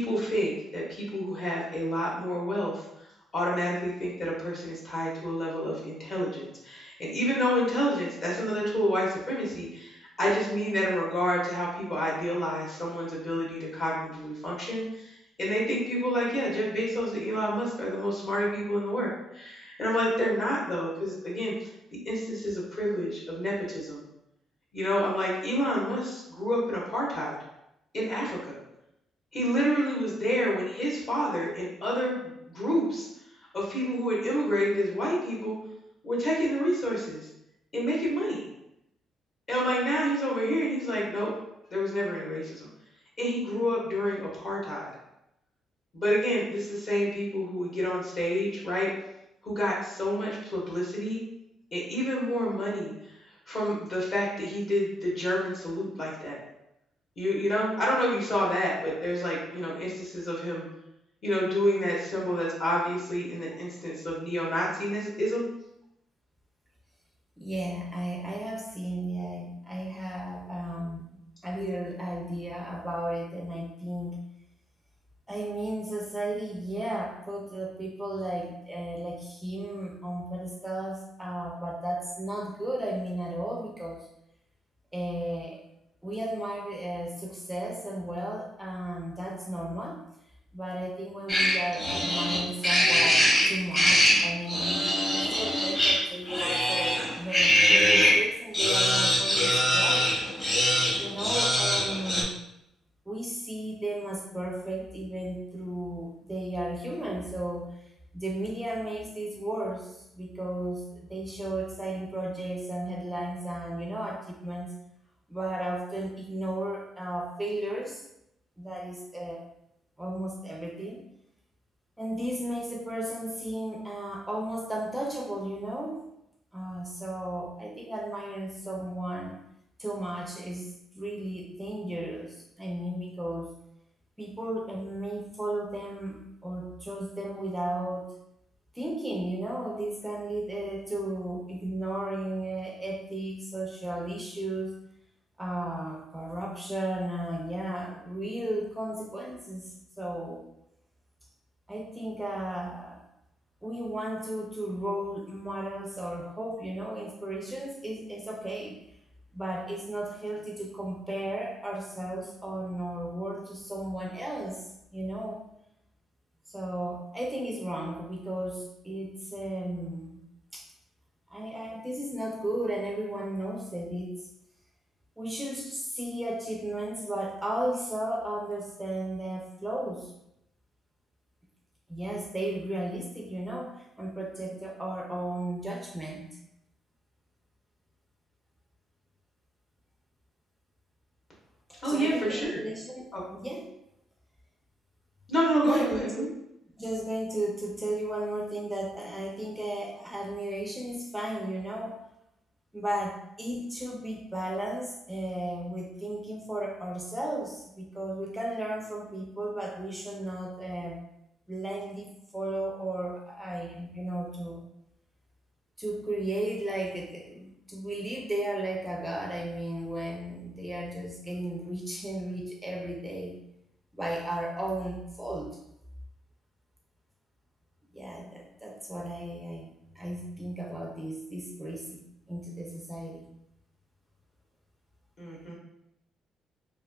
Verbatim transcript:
people think that people who have a lot more wealth automatically think that a person is tied to a level of intelligence. And even though intelligence, that's another tool of white supremacy, I just mean that in regard to how people idealize someone's ability to cognitively function. And they think people like, yeah, Jeff Bezos and Elon Musk are the most smarter people in the world. And I'm like, they're not though, because again, the instances of privilege, of nepotism. You know, I'm like, Elon Musk grew up in apartheid in Africa. He literally was there when his father and other groups of people who had immigrated as white people were taking the resources and making money. And I'm like, now he's over here and he's like, nope, there was never any racism. And he grew up during apartheid. But again, this is the same people who would get on stage, right? Who got so much publicity and even more money from the fact that he did the German salute like that. You you know, I don't know if you saw that, but there's like, you know, instances of him, you know, doing that symbol that's obviously in the instance of neo-Nazism. Yeah, I, I have seen, yeah, I have um, a little idea about it, and I think, I mean, society, yeah, put uh, people like uh, like him on pedestals, uh, but that's not good. I mean, at all, because uh, we admire uh, success and wealth, and that's normal. But I think when we are admiring someone too much, I mean, let's forget that they also made good mistakes and they are not always right. You know, um, we see them as perfect even through they are human. So the media makes this worse because they show exciting projects and headlines and you know achievements, but often ignore uh, failures. That is uh, almost everything, and this makes a person seem uh, almost untouchable. You know, uh, so I think admiring someone too much is really dangerous. I mean, because people uh, may follow them or trust them without thinking. You know, this can lead uh, to ignoring uh, ethics, social issues, uh, corruption, uh, yeah, real consequences. So I think uh, we want to, to role models or hope, you know, inspirations is, is okay, but it's not healthy to compare ourselves on our world to someone else, you know. So I think it's wrong because it's um, I, I this is not good and everyone knows it. It's we should see achievements but also understand their flaws. Yes, stay realistic, you know, and protect our own judgment. Oh So yeah, for sure. listen, Oh yeah, no, no, no, go no, ahead, go ahead. just just going to, to tell you one more thing that I think uh, admiration is fine, you know, but it should be balanced uh, with thinking for ourselves because we can learn from people, but we should not uh, blindly follow or I, you know, to to create like to believe they are like a god. I mean, when they are just getting rich and rich every day by our own fault. Yeah, that, that's what I, I I think about this this crazy into the society. Hmm.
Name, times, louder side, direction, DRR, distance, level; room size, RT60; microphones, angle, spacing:
voice 1, 0.0-2.8 3.3-15.1 15.4-21.7 22.0-24.0 24.7-27.4 27.9-28.6 29.3-33.1 33.5-35.6 36.0-37.2 37.7-38.4 39.5-41.3 41.7-42.7 43.2-44.9 45.9-48.9 49.4-51.2 51.7-52.9 53.5-56.4 57.2-60.7 61.2-65.4 191.8-192.6 193.1-193.2 195.3-196.3 235.2-235.6, equal, 45° left, -4 dB, 1.2 m, -29 dB
voice 2, 67.4-71.1 71.4-74.2 75.3-84.1 84.9-85.6 86.0-90.0 90.5-100.1 101.0-102.3 103.1-107.8 108.1-114.7 115.3-118.0 118.6-119.5 120.0-121.0 122.0-126.1 126.5-129.4 129.8-133.5 134.2-138.1 138.7-144.8 145.4-150.4 151.7-153.0 153.6-158.8 159.3-164.6 164.9-165.4 166.5-170.2 170.5-170.7 171.3-174.2 175.2-180.1 181.9-186.4 191.7-193.7 195.6-196.2 196.8-202.0 202.7-211.0 211.5-214.7 215.8-223.4 223.9-225.6 227.9-233.3, right 1 dB, 5° right, -1 dB, 0.4 m, -35 dB
sound 1, 91.3-98.2 98.5-102.2, equal, 15° left, 0.8 m, -23 dB
3.2 x 2.2 x 2.3 m, 0.81 s
cardioid pair, 90°, 0 cm